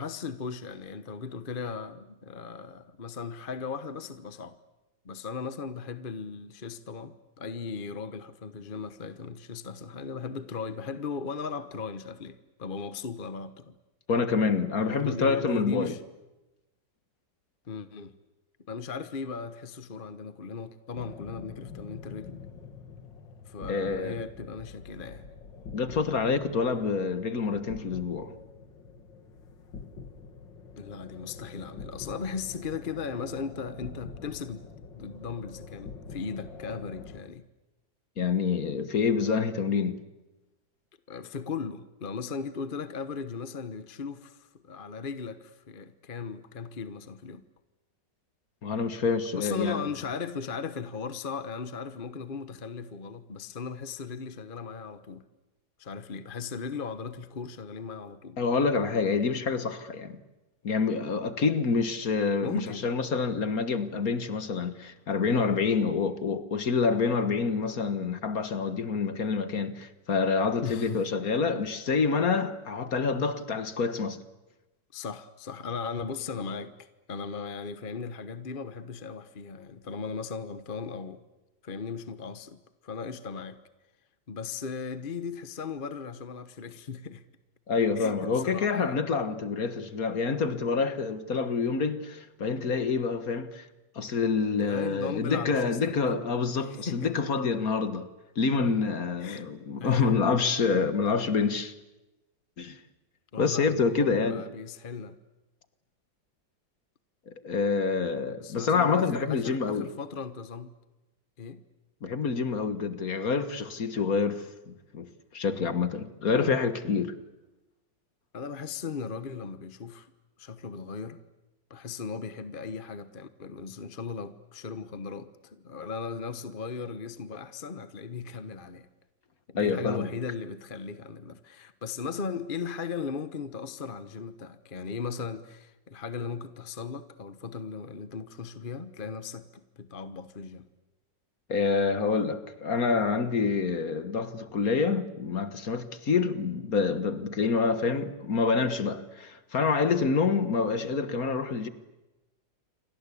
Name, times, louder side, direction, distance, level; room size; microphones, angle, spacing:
voice 1, 0.0-4.6 5.0-13.8 14.8-16.0 17.7-18.1 18.7-22.4 23.5-25.2 30.8-34.7 34.9-37.5 41.1-47.5 49.3-55.2 55.8-58.4 62.4-62.9 70.6-71.0 74.9-81.2 81.6-83.6 84.3-87.2 88.0-89.0 94.6-96.0 96.7-97.1 99.2-99.5 99.8-100.2 103.3-105.2 108.4-110.7 111.4-111.6 118.3-120.1 120.4-121.2 121.7-128.9 129.5-140.7, left 5 dB, 35° left, 1.1 m, -37 dB
voice 2, 14.1-15.9 23.7-24.3 25.7-28.3 38.2-40.0 48.6-49.8 58.4-60.2 60.6-74.2 87.7-93.7 94.0-98.1 98.4-101.7 102.6-102.8 103.4-104.4 107.3-109.9 112.0-115.1 115.3-117.1 129.6-130.1 141.5-151.7, left 5 dB, 55° left, 1.9 m, -27 dB
sound 1, 20.9-37.2, left 5 dB, 90° left, 2.5 m, -45 dB
28.5 x 24.5 x 8.5 m
omnidirectional pair, 1.9 m